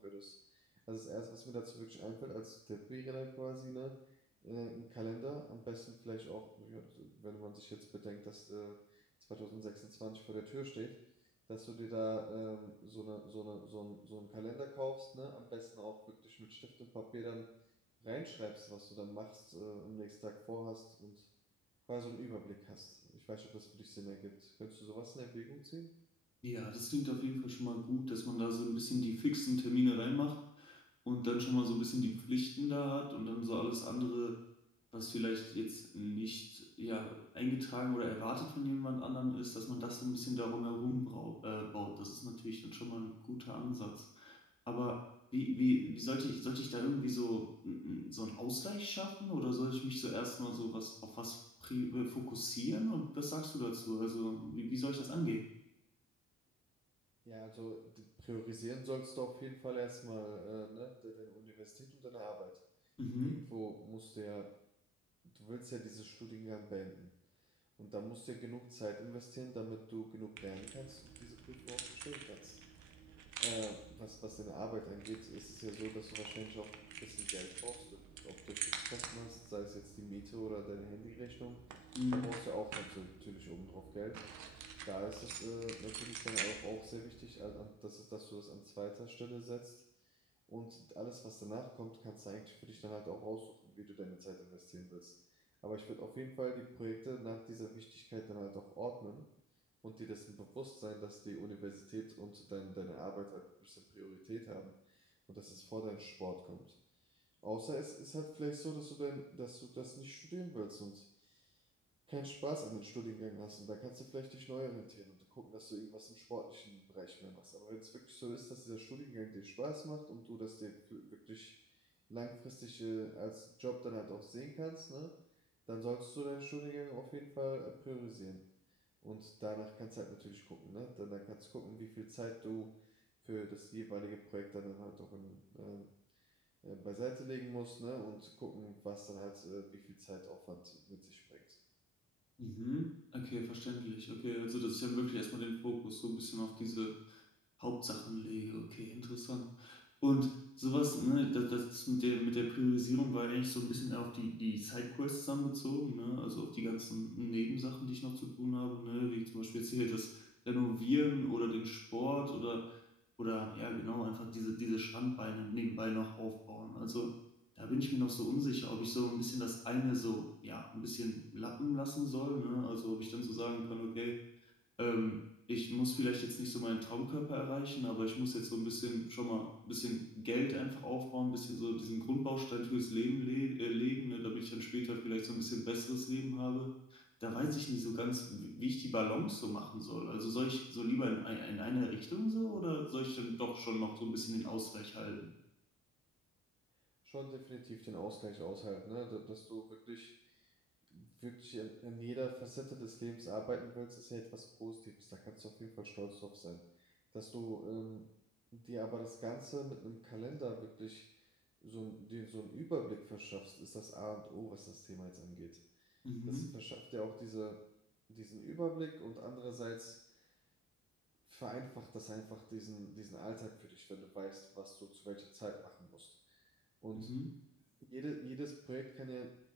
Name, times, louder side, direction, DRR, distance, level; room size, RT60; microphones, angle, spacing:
voice 1, 0.0-3.9 4.4-9.0 9.3-11.0 11.5-16.0 16.2-17.4 18.0-21.3 21.9-25.9 57.3-62.5 63.2-64.5 65.2-67.1 67.8-72.6 72.8-73.0 73.4-84.2 84.9-89.8 90.5-99.2 99.8-106.6 107.1-111.5 112.1-125.1 125.7-128.4 129.0-135.9 136.6-141.6 197.0-200.5 200.9-208.0 208.5-211.3 211.6-215.5 215.8-216.0 216.2-217.6 218.1-220.0 221.3-226.5 226.8-227.1 227.9-229.3, right 2 dB, 15° right, 0 dB, 0.8 m, -46 dB
voice 2, 26.4-30.8 31.1-34.3 34.9-44.4 44.7-45.0 45.3-55.4 63.0-63.3 81.9-82.3 142.4-142.9 143.1-147.2 147.6-162.8 163.2-167.1 167.6-174.1 174.8-175.2 175.5-195.3 216.0-216.4 226.9-227.3, left 1 dB, 20° left, -1 dB, 1.8 m, -38 dB
sound 1, 70.4-87.7, right 7 dB, 85° right, 0.7 m, -48 dB
7.5 x 4.8 x 3.8 m, 0.77 s
cardioid pair, 90°, 30 cm